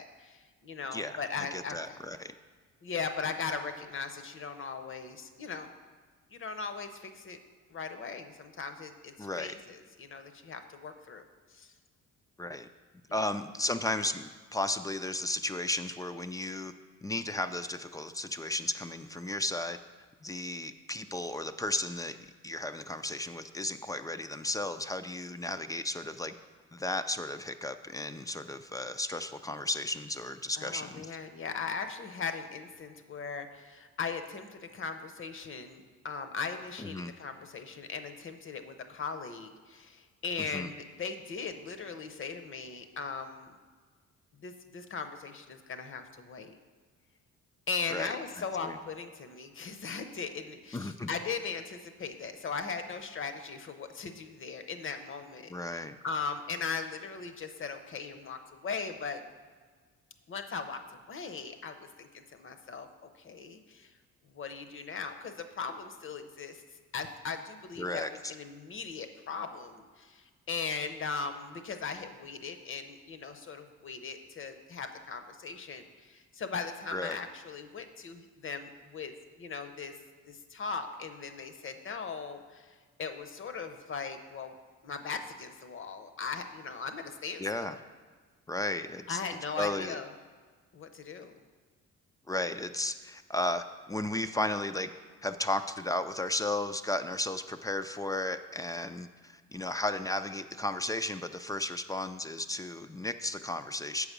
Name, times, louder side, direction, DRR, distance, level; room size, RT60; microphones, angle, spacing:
voice 1, 0.0-2.0 2.8-5.7 6.3-7.4 7.7-11.2 11.5-11.7 13.1-13.2 30.6-43.5 44.4-46.6 47.7-59.2 60.3-62.9 63.2-63.9 64.3-66.6 66.9-79.1 79.4-80.0 80.3-84.5 84.8-87.8 89.1-90.1 90.7-91.4, left 5 dB, 45° left, 8 dB, 0.8 m, -39 dB
voice 2, 0.9-2.3 9.2-9.5 12.4-12.7 13.1-16.7 17.0-19.8 20.2-26.3 26.7-31.1 36.8-37.1 40.5-40.7 47.9-48.1 48.6-48.8 50.7-51.1 55.5-56.0 67.8-68.1 76.9-77.2 87.4-87.7 88.5-89.2 89.6-90.0 92.3-94.9 95.2-104.1, left 1 dB, 10° left, 10 dB, 0.3 m, -34 dB
6.9 x 4.9 x 6.7 m, 1.5 s
cardioid pair, 90°, 30 cm